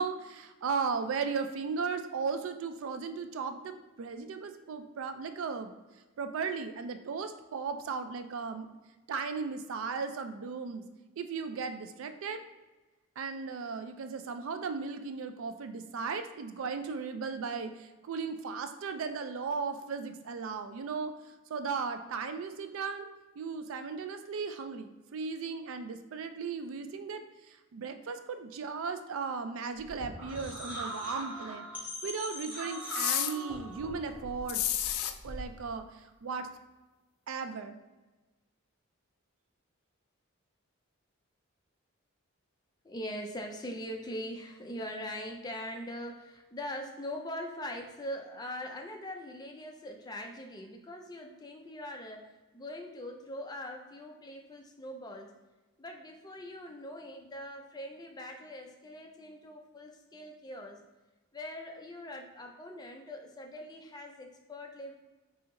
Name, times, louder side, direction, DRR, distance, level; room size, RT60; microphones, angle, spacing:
voice 1, 0.0-5.7 6.2-8.7 9.1-10.8 11.2-12.4 13.2-21.1 21.5-23.1 23.4-27.2 27.7-31.7 32.0-34.6 35.2-35.8 36.2-36.5 37.3-37.8, right 5 dB, 70° right, 8 dB, 0.4 m, -36 dB
sound 1, 29.8-35.6, equal, 5° right, 1.4 m, -41 dB
sound 2, 32.9-33.3 34.5-35.1, left 11 dB, 80° left, 0.4 m, -30 dB
voice 2, 42.8-55.3 55.8-60.8 61.3-64.9, left 1 dB, 20° left, 2 dB, 0.4 m, -42 dB
4.2 x 2.8 x 3.7 m, 1.2 s
head